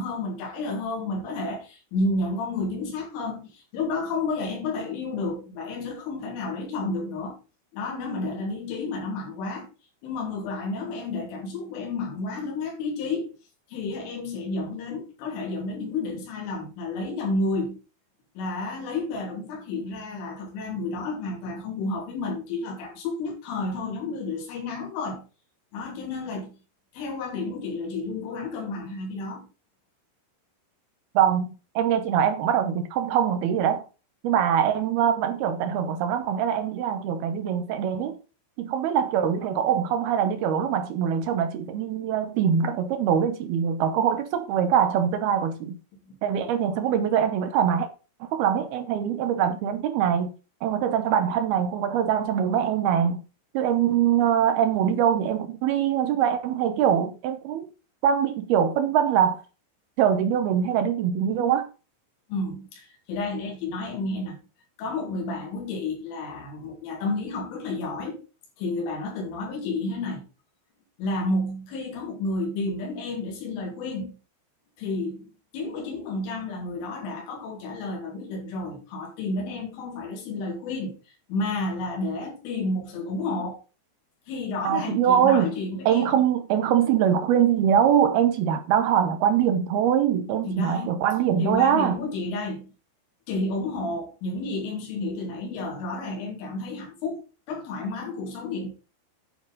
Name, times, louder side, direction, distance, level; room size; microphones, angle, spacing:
voice 1, 0.0-7.4 7.7-9.7 10.0-13.3 13.7-17.8 18.4-25.2 25.7-26.5 26.9-29.5 46.0-46.2 62.3-64.4 64.8-68.2 68.6-70.2 71.0-74.2 74.8-83.6 84.3-86.3 90.5-91.0 91.4-92.7 93.3-97.2 97.5-98.7, left 2 dB, 85° left, 5.2 m, -31 dB
voice 2, 31.2-33.8 34.2-38.1 38.6-45.8 46.2-47.9 48.2-50.3 50.6-53.2 53.5-57.7 58.0-59.4 60.0-61.7 84.6-85.5 85.9-92.0, right 9 dB, 75° right, 2.4 m, -23 dB
10.0 x 7.6 x 4.0 m
omnidirectional pair, 5.5 m